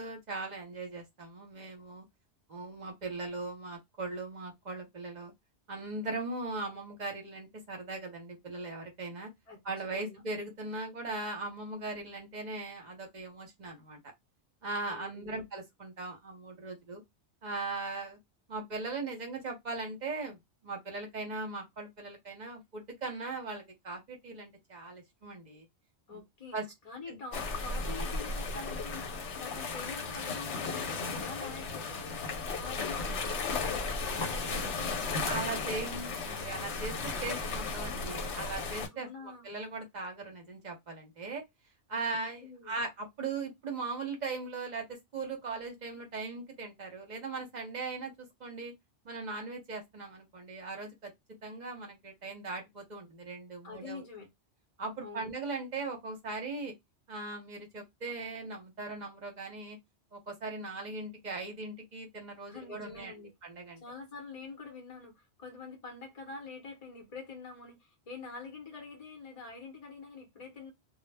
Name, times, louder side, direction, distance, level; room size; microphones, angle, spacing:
voice 1, 0.0-2.0 2.5-5.3 5.7-9.3 9.6-14.0 14.6-17.0 17.4-18.2 18.5-25.7 26.1-26.2 26.5-26.6 27.1-27.2 35.3-41.4 41.9-48.7 49.0-51.1 51.4-54.0 54.8-56.7 57.1-59.8 60.1-63.8, right 3 dB, 45° right, 0.7 m, -39 dB
voice 2, 14.9-15.5 26.1-26.6 26.8-35.2 38.9-39.6 42.0-42.2 42.4-42.8 53.6-54.3 55.0-55.3 62.5-63.3 63.8-70.7, left 4 dB, 40° left, 0.7 m, -46 dB
sound 1, 27.3-38.9, left 4 dB, 75° left, 0.9 m, -35 dB
2.1 x 2.0 x 3.3 m
omnidirectional pair, 1.2 m